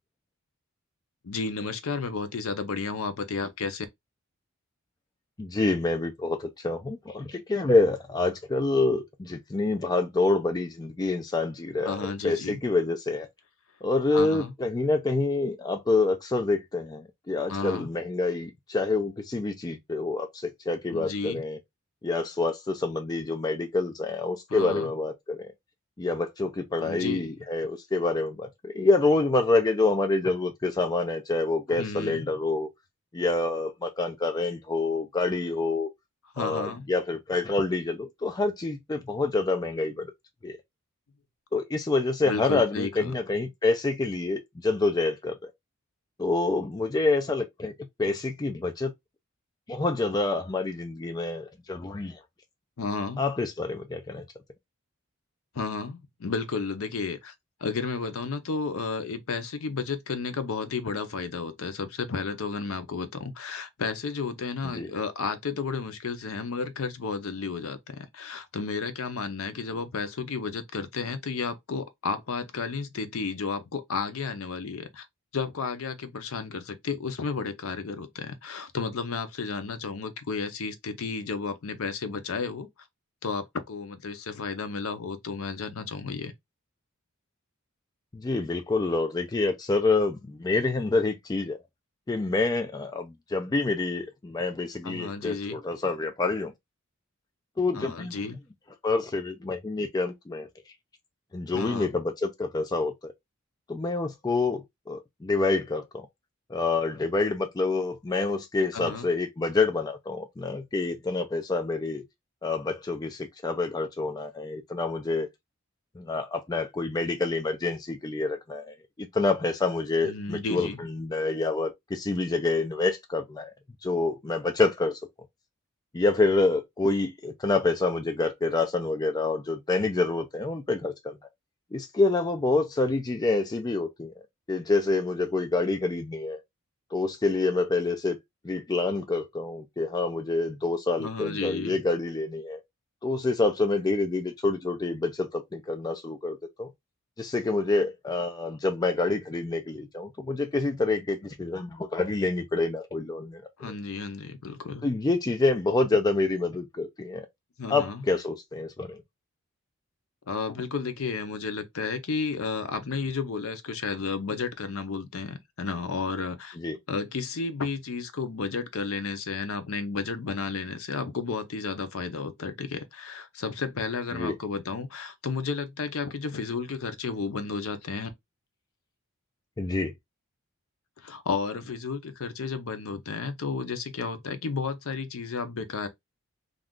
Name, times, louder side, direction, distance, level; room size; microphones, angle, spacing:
voice 1, 1.2-3.8 11.8-12.6 14.1-14.5 17.5-17.9 20.9-21.4 24.5-24.9 26.8-27.3 31.7-32.3 36.3-36.9 42.2-43.1 52.8-53.2 55.5-57.3 57.6-75.1 75.3-82.7 83.2-86.3 94.8-95.6 97.8-98.4 101.5-101.9 108.7-109.1 120.0-120.8 141.0-141.8 153.6-154.9 157.6-158.0 160.3-166.6 166.9-178.1 181.0-185.9, left 4 dB, 70° left, 0.6 m, -32 dB
voice 2, 5.4-13.3 13.8-21.6 22.0-25.5 26.0-32.7 33.1-35.9 36.4-40.1 40.4-40.6 41.5-45.5 46.2-47.7 48.0-48.9 49.7-52.2 53.2-54.3 64.6-64.9 88.1-91.6 92.1-96.5 97.6-98.2 98.8-100.5 101.3-103.1 103.7-106.1 106.5-112.0 112.4-115.3 116.0-123.5 123.8-125.0 125.9-131.2 131.7-134.1 134.5-136.4 136.9-138.2 138.4-142.6 143.0-146.7 147.2-153.7 154.8-157.3 157.7-159.0 166.6-166.8 174.1-174.4 179.6-179.9, left 3 dB, 20° left, 0.3 m, -27 dB
2.4 x 2.3 x 3.5 m
head